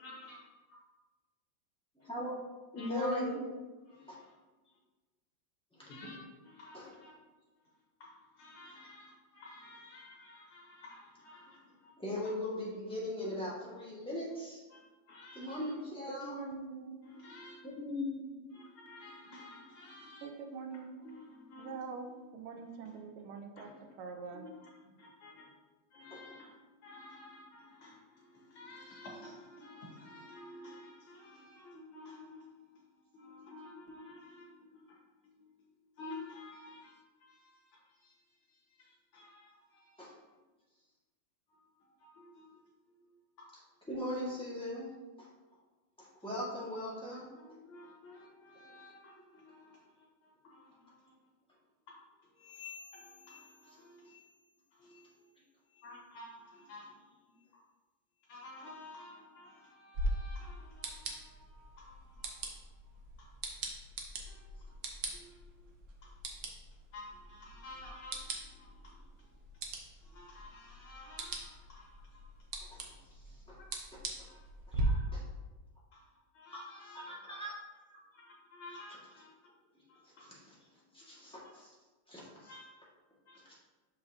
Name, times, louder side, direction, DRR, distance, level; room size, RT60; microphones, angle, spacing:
voice 1, 0.0-0.4 2.7-3.4 5.9-6.2 6.4-7.2 8.4-11.6 14.7-14.8 15.1-15.6 17.1-17.6 18.5-20.3 21.0-21.7 23.7-23.8 24.3-24.5 25.0-25.5 25.9-26.5 26.8-32.7 33.1-34.5 34.7-34.8 35.3-35.6 36.0-37.4 39.1-40.1 42.0-42.5 47.4-49.9 50.2-51.0 53.0-54.1 54.8-55.0 55.8-56.9 58.3-62.5 64.3-64.5 65.1-65.3 66.9-68.9 70.1-72.2 74.2-74.4 75.9-76.0 76.3-77.0 78.1-79.3 79.9-80.3 82.4-82.6 83.3-83.5, left 2 dB, 80° left, -3 dB, 2.4 m, -49 dB
voice 2, 1.9-2.4 2.9-3.4 4.0-4.1 5.7-5.9 6.7-6.9 8.7-8.8 12.0-14.6 15.3-16.4 17.6-18.4 23.6-23.8 26.0-26.2 40.0-40.1 43.8-44.9 45.2-45.3 46.0-47.3 56.8-56.9 72.6-73.6 73.9-74.3 74.7-75.2 76.5-77.6 77.9-78.0 78.9-79.0 80.0-81.8 82.1-82.6 83.3-83.5, left 1 dB, 5° left, -7 dB, 1.3 m, -41 dB
voice 3, 16.1-17.1 19.3-19.4 20.2-21.0 21.6-22.1 22.3-23.7 24.0-24.5, right 5 dB, 85° right, 4 dB, 1.6 m, -44 dB
sound 1, 52.4-54.6 54.8-55.2 55.7-55.9 56.5-56.7 57.4-57.5 58.2-58.3, left 7 dB, 60° left, 1.1 m, -54 dB
sound 2, 59.9-74.8, right 1 dB, 60° right, 0.8 m, -43 dB
6.4 x 5.5 x 2.7 m, 1.2 s
omnidirectional pair, 2.3 m